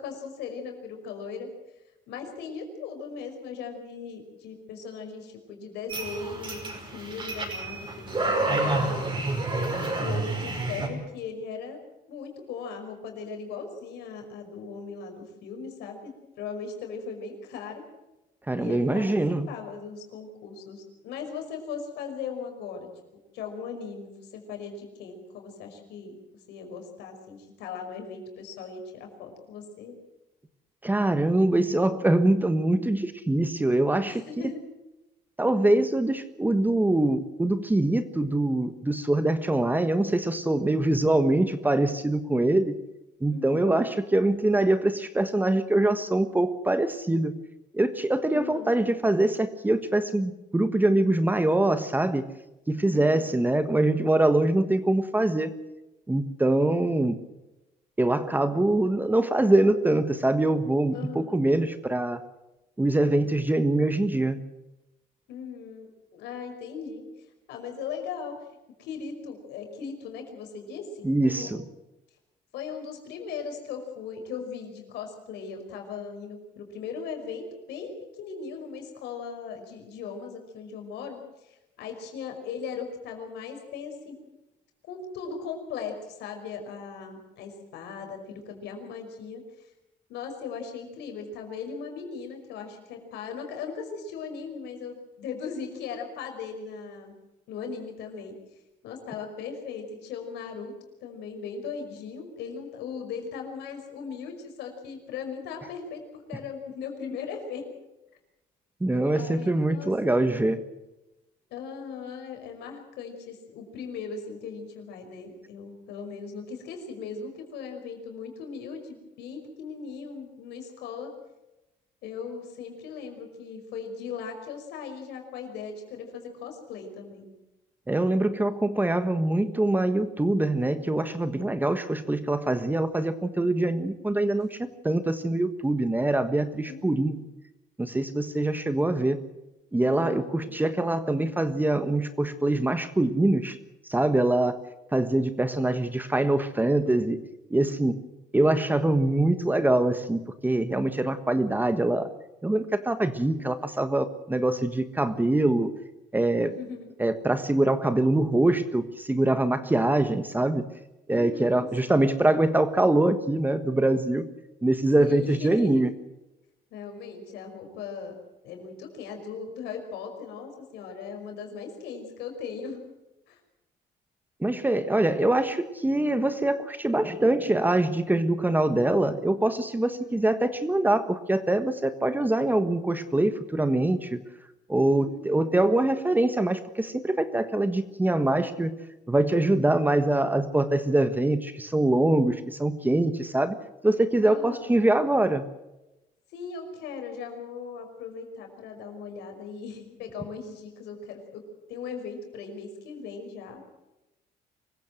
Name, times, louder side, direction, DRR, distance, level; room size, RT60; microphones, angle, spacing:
voice 1, 0.0-1.5 2.1-9.2 10.0-11.8 12.1-17.8 18.6-19.1 19.5-22.9 23.3-26.2 26.5-30.0 34.1-34.6 40.6-40.7 43.3-43.9 48.3-48.8 52.9-53.5 60.9-61.4 65.3-67.0 67.5-68.3 68.8-71.6 72.5-84.1 84.9-89.7 90.1-97.2 97.5-98.4 98.8-100.7 101.0-107.7 109.1-110.1 111.5-121.1 122.0-127.3 136.7-137.2 139.9-140.6 156.4-156.9 161.1-162.1 165.0-165.9 166.7-168.2 168.4-172.8 173.3-173.4 179.8-180.2 185.0-185.6 194.2-194.8 196.3-201.4 201.7-203.6, left 6 dB, 80° left, 4 dB, 5.5 m, -38 dB
sound 1, 5.9-10.9, right 2 dB, 30° right, 5.5 m, -29 dB
voice 2, 18.5-19.5 30.8-34.2 35.4-42.8 43.2-47.4 47.7-52.2 52.7-55.5 56.1-57.2 58.0-62.2 62.8-64.4 71.0-71.6 108.8-110.6 127.9-134.6 134.8-137.2 137.8-139.2 139.7-143.6 143.9-144.6 144.9-147.2 147.5-147.9 148.3-152.1 152.4-155.7 156.1-156.6 157.0-160.7 161.1-164.3 164.6-165.9 174.4-184.2 184.7-188.7 189.1-193.6 193.8-195.4, right 1 dB, 10° right, 11 dB, 1.4 m, -24 dB
25.0 x 16.0 x 7.7 m, 0.98 s
cardioid pair, 110°, 17 cm